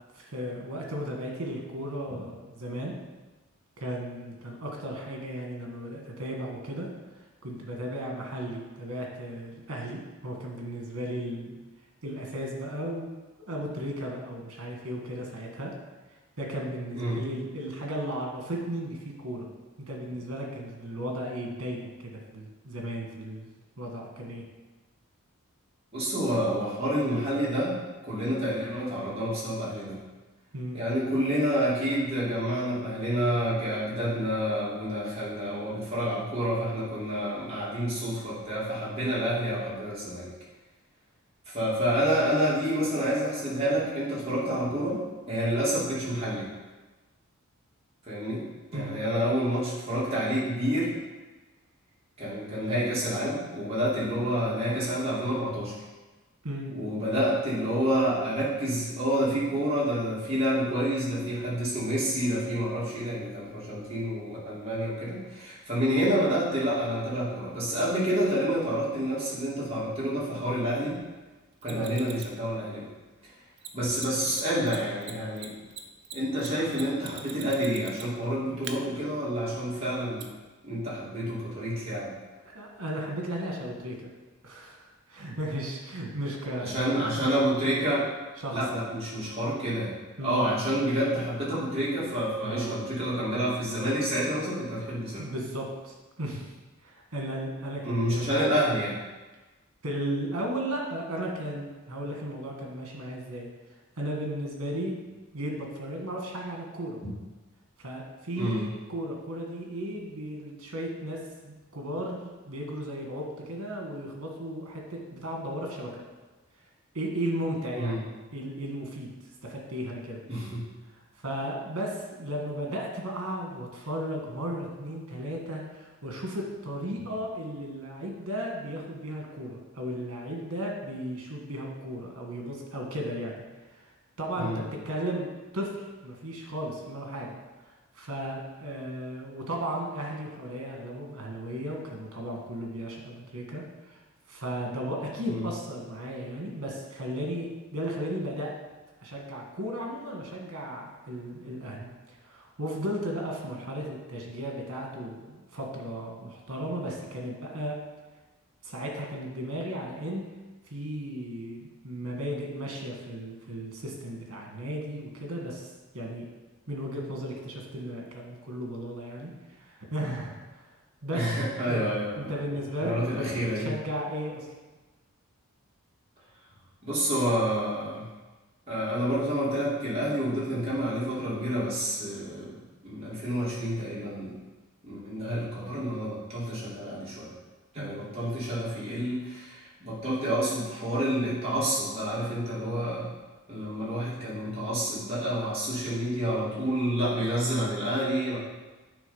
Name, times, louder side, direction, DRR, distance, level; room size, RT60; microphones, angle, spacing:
voice 1, 0.1-2.9 3.8-6.9 7.4-11.6 12.0-13.2 13.5-15.7 16.4-19.5 19.8-21.8 22.0-23.5 23.8-24.4 30.5-30.8 48.7-49.0 56.4-56.7 71.8-72.0 82.5-84.0 84.4-87.3 88.4-88.8 90.2-90.4 92.4-92.7 95.2-96.5 96.8-98.4 99.8-103.5 104.0-104.9 105.3-107.0 107.8-111.2 111.4-116.0 116.9-117.9 118.3-119.1 119.4-120.2 120.9-133.3 133.7-135.3 135.5-137.3 137.6-144.0 144.3-148.5 149.0-157.7 158.6-160.2 160.7-165.7 165.9-166.3 166.7-170.6 171.0-171.3 171.6-171.8 172.2-174.5 187.8-188.0, equal, 75° right, 0 dB, 1.6 m, -35 dB
voice 2, 25.9-27.8 28.0-30.0 30.7-40.3 41.5-45.0 45.3-46.5 48.1-48.4 48.7-50.9 52.2-55.7 56.7-71.0 71.6-72.9 73.7-75.5 76.1-80.3 80.6-82.2 86.6-88.1 88.5-95.2 97.8-99.0 108.4-108.6 117.8-118.0 120.3-120.6 134.4-134.6 145.3-145.5 171.1-172.3 172.8-173.7 176.8-178.0 178.7-184.4 184.8-187.3 187.7-193.1 193.5-198.4, equal, 30° right, -8 dB, 2.5 m, -28 dB
Mechanisms, 71.6-72.4 73.6-73.7 73.9-74.1 74.3-74.4 74.7-78.2 78.6-78.7 80.2-80.3, right 9 dB, 55° right, 0.7 m, -41 dB
9.0 x 3.7 x 5.5 m, 1.2 s
head